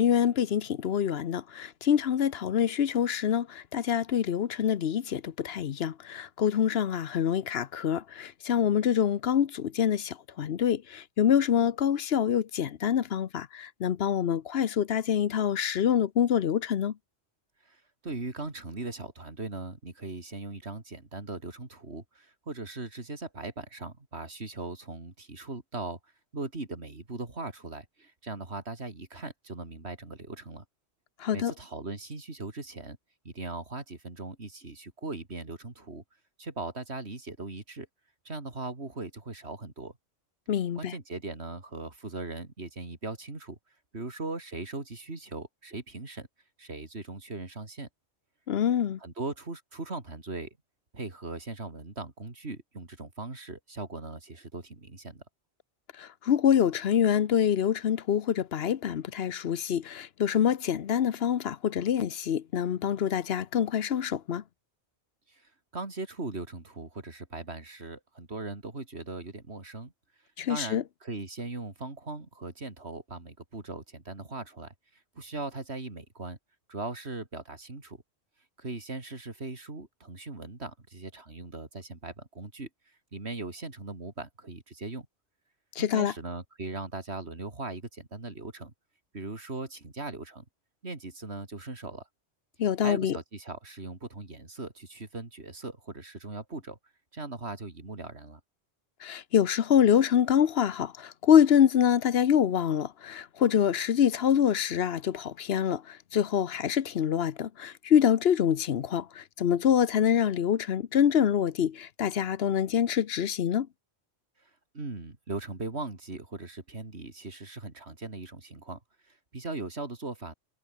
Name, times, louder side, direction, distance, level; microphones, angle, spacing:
voice 1, 0.0-16.9 31.2-31.5 40.5-40.9 48.5-49.0 56.0-64.4 70.4-70.8 85.8-86.1 92.6-93.2 99.0-113.7, left 9 dB, 65° left, 1.0 m, -26 dB
voice 2, 17.6-26.0 26.3-30.6 31.3-33.0 33.3-36.0 36.4-37.9 38.3-39.9 40.8-43.6 43.9-46.3 46.6-47.9 49.0-50.6 50.9-55.2 65.3-69.9 70.5-76.4 76.7-78.0 78.6-82.7 83.1-85.1 85.8-88.7 89.1-90.4 90.8-92.1 92.8-96.8 97.1-98.4 114.7-118.8 119.1-120.3, right 3 dB, 75° right, 3.6 m, -39 dB
omnidirectional pair, 1.1 m